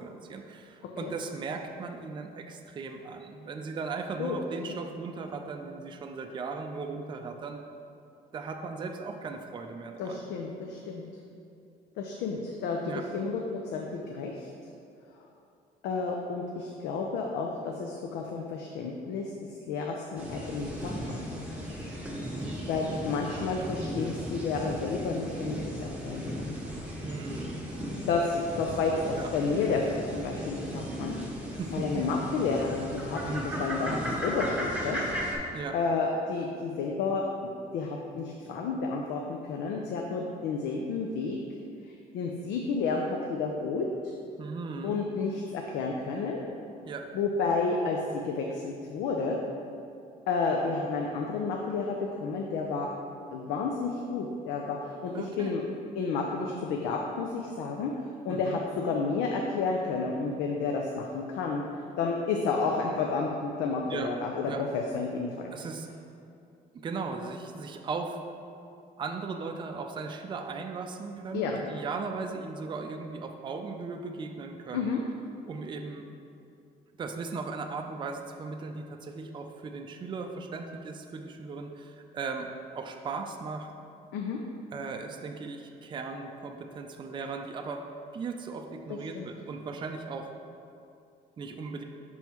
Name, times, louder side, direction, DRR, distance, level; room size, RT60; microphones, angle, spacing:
voice 1, 0.0-7.6 8.3-10.2 12.8-13.0 22.4-22.8 23.0-23.7 27.0-27.7 29.0-29.3 31.6-32.1 33.2-33.6 35.5-35.8 44.4-45.0 46.8-47.1 55.1-55.5 58.3-58.6 63.9-64.1 64.5-64.6 65.5-65.9 66.8-68.3 69.0-74.9 75.5-76.1 77.0-82.5 82.7-83.7 84.7-87.8 88.1-90.3 91.4-91.8, right 4 dB, 30° right, 4 dB, 0.4 m, -37 dB
voice 2, 4.2-4.7 10.0-11.0 12.0-13.4 13.7-14.5 15.8-19.3 19.7-21.4 22.6-26.7 28.1-31.2 31.5-34.0 34.2-35.0 35.7-37.3 37.7-41.4 41.9-44.1 44.8-46.5 47.1-49.4 50.3-52.9 53.3-55.6 56.0-57.9 58.2-61.6 62.0-65.5 71.3-71.6 74.7-75.0 84.1-84.4 88.9-89.3, left 4 dB, 85° left, 1 dB, 0.5 m, -31 dB
sound 1, 20.2-35.4, equal, 5° right, 1.0 m, -36 dB
6.1 x 5.3 x 3.0 m, 2.6 s
cardioid pair, 110°, 17 cm